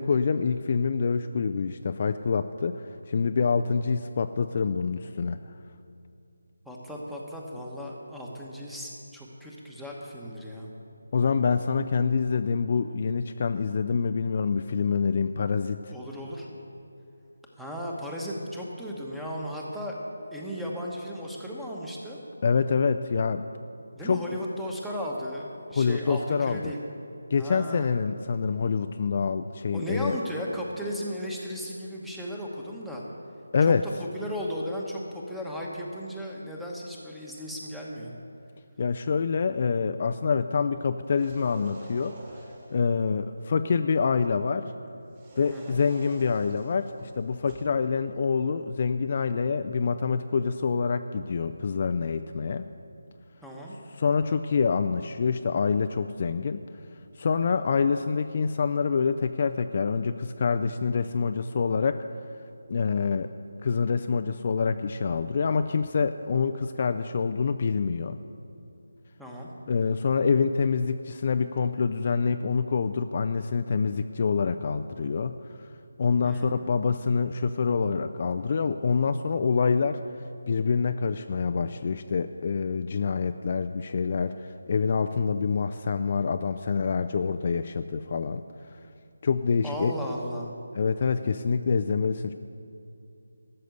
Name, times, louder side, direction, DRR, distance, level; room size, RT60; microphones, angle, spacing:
voice 1, 0.0-5.4 11.1-15.8 22.4-23.5 24.0-24.2 25.7-26.7 27.3-30.2 33.5-33.9 38.8-42.1 42.7-44.7 45.4-52.6 54.0-56.6 57.2-62.0 62.7-63.3 63.6-68.2 69.7-75.7 76.0-80.0 80.5-88.4 89.2-89.9 90.8-92.3, left 5 dB, 40° left, 9 dB, 0.3 m, -26 dB
voice 2, 6.6-10.7 15.9-16.5 17.6-20.0 20.3-22.2 23.9-26.8 27.4-27.9 29.7-33.0 33.6-33.7 34.1-38.1 45.5-45.8 53.4-53.8 69.2-69.5 76.2-76.5 89.6-90.5, equal, ahead, -4 dB, 1.1 m, -35 dB
sound 1, 41.0-42.9 45.1-47.8, right 2 dB, 30° right, 2.4 m, -47 dB
13.5 x 6.7 x 8.0 m, 2.6 s
figure-of-eight pair, 165°, 0 cm